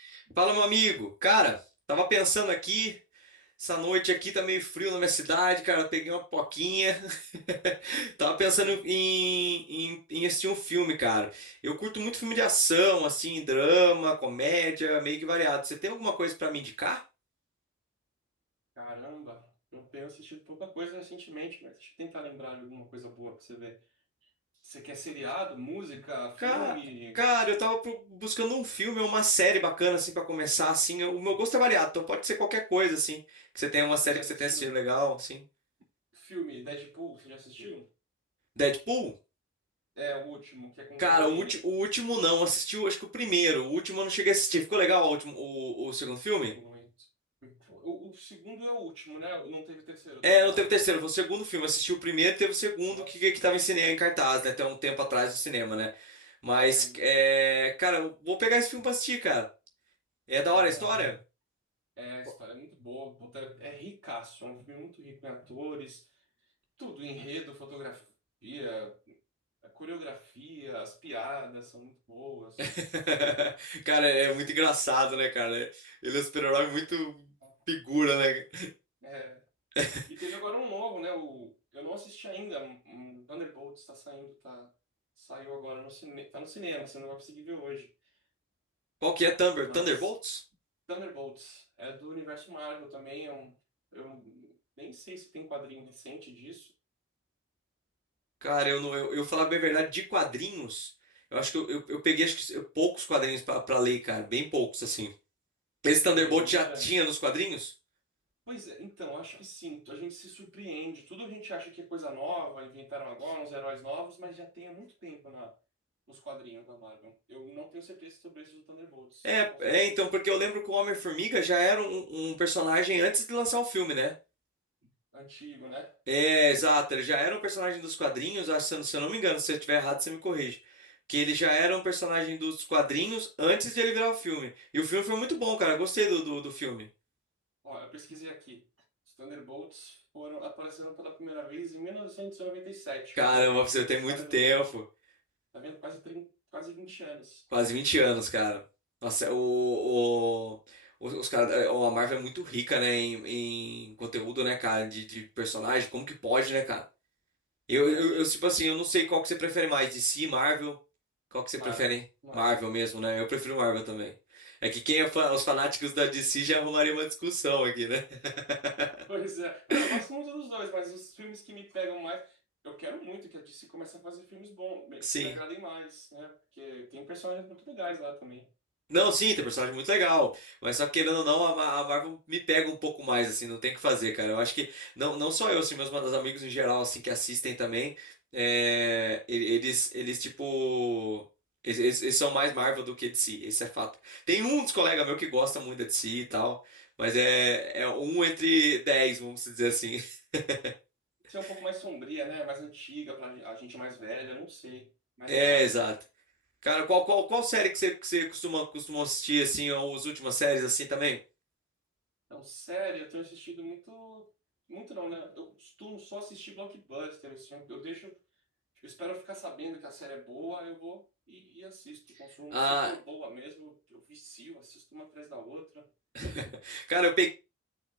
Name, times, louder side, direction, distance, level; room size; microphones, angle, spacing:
voice 1, 0.0-1.6 1.9-3.0 3.6-7.3 7.8-17.0 26.4-26.7 27.2-35.4 38.6-39.1 41.0-46.5 50.2-59.5 60.3-61.1 72.6-77.1 77.7-78.7 79.8-80.4 89.0-90.4 98.4-100.9 101.3-105.1 105.8-107.7 119.2-124.1 126.1-136.9 143.2-144.8 147.5-148.6 149.0-156.8 157.7-160.7 161.3-162.0 162.3-168.2 168.8-168.9 169.7-170.0 175.0-175.3 178.9-191.2 191.6-200.2 205.3-205.9 206.6-211.2 222.5-222.9 226.1-227.3, right 1 dB, 40° right, 3.6 m, -28 dB
voice 2, 18.8-23.8 24.6-27.2 34.0-34.7 36.1-37.9 40.0-41.6 46.5-47.1 47.4-50.7 52.9-53.2 56.5-57.0 60.5-61.2 62.0-66.1 66.8-68.1 68.4-69.2 69.6-72.8 74.5-74.6 76.6-76.9 77.4-77.5 79.0-79.4 80.1-84.7 85.2-87.9 89.6-90.1 90.9-93.6 93.9-96.7 105.8-106.9 108.5-115.6 116.1-119.8 124.8-126.0 137.6-138.6 139.2-143.8 144.1-144.6 145.5-147.4 157.7-158.2 161.5-162.5 169.1-172.4 172.6-178.5 201.3-204.9 205.2-205.7 212.3-214.3 214.7-218.2 218.8-225.9, right 1 dB, 85° right, 3.6 m, -41 dB
6.4 x 4.6 x 6.1 m
head